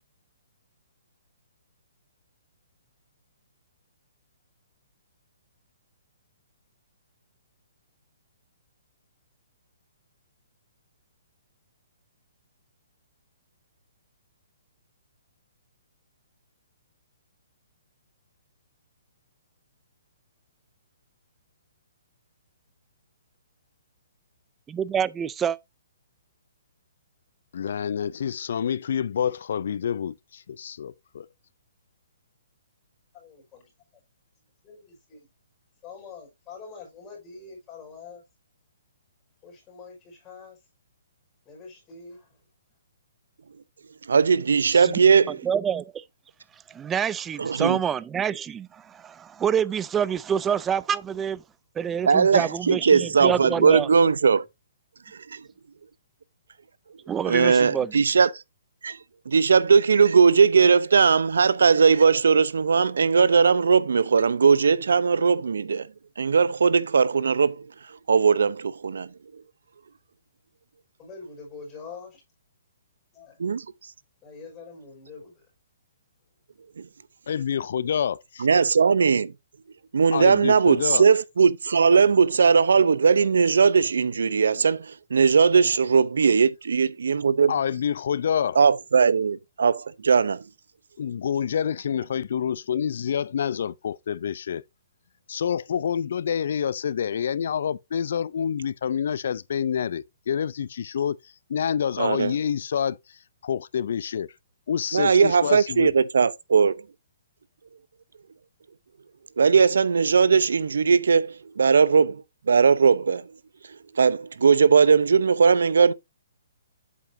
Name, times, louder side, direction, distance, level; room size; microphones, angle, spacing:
voice 1, 24.7-25.6 44.7-45.0 45.3-46.0 46.7-51.4 51.8-53.9 57.1-58.0, right 8 dB, 15° right, 0.4 m, -27 dB
voice 2, 27.5-31.3 77.3-78.5 80.1-81.0 87.5-88.6 91.0-94.6 95.3-101.2 101.5-103.0 103.4-104.3 104.7-105.9, left 8 dB, 65° left, 0.5 m, -27 dB
voice 3, 33.1-33.7 34.6-35.3 35.8-38.2 39.4-40.6 41.4-42.4 71.0-72.2 73.2-73.3 74.2-75.4 85.7-85.9 88.7-88.8, left 5 dB, 20° left, 5.1 m, -44 dB
voice 4, 44.1-45.4 47.4-47.8 52.1-54.4 55.3-55.4 57.3-58.3 58.8-59.0 59.3-65.9 66.2-67.7 68.1-69.1 73.4-73.6 76.8-76.9 78.4-79.3 79.9-87.5 88.6-90.4 102.0-102.3 104.9-106.8 109.4-113.2 114.0-115.9, right 5 dB, 80° right, 0.7 m, -19 dB
8.2 x 7.3 x 2.7 m
hypercardioid pair, 145°, 0 cm